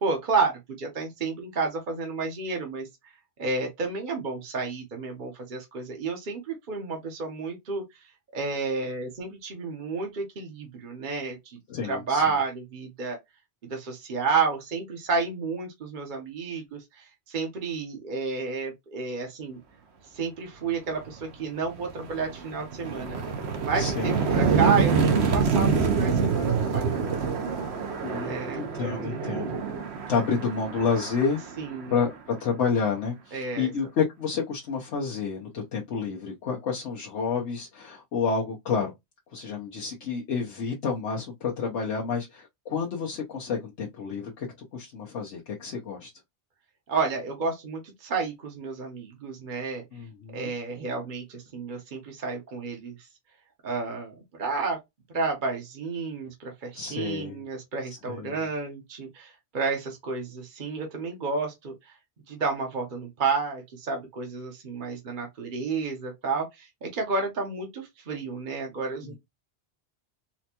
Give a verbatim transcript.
Pô, claro, podia estar sempre em casa fazendo mais dinheiro, mas, eh, também é bom sair, também é bom fazer as coisas. E eu sempre fui uma pessoa muito, eh, sempre tive muito equilíbrio, né, de Sim, sim. trabalho, vida vida social, sempre saí muito com os meus amigos, sempre, eh eh, assim, sempre fui aquela pessoa que não vou trabalhar de final de semana. Mas de um tempo Sim. pra cá eu tenho passado os finais de semana trabalhando, né, Entendo, então entendo. Tá abrindo mão do lazer sim, para pra trabalhar, né. é, E e o que é que você costuma fazer no teu tempo livre? Qua quais são os hobbies ou algo claro, você já me disse que evita ao máximo para trabalhar, mas quando você consegue um tempo livre, o que é que tu costuma fazer? O que é que você gosta? olha, eu gosto muito de sair com os meus amigos, né, Uhum. eh, realmente, assim, eu sempre saio com eles, hã, pra pra barzinhos, pra Sei, festinhas, pra sei. restaurante, pra essas coisas assim. Eu também gosto de dar uma volta no parque, sabe, coisas assim mais da natureza, tal. É que agora tá muito frio, né, agora a gen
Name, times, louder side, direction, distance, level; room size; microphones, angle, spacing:
voice 1, 0.0-3.1 3.4-11.6 11.8-13.2 13.6-19.6 20.1-23.2 23.6-27.2 28.2-29.4 31.6-32.0 33.3-33.7 46.9-49.8 50.3-53.1 53.6-54.8 55.1-61.9 62.3-69.2, right 4 dB, 50° right, 0.9 m, -31 dB
voice 2, 11.7-12.2 23.8-24.1 28.0-29.6 30.1-31.4 31.9-38.9 39.3-44.5 44.7-46.1 49.9-50.5 56.7-57.5 58.1-58.4 69.0-69.2, left 5 dB, 85° left, 1.1 m, -29 dB
meteor flyby, 21.0-21.2 21.6-32.4, right 5 dB, 70° right, 1.0 m, -26 dB
4.2 x 2.2 x 2.8 m
omnidirectional pair, 1.1 m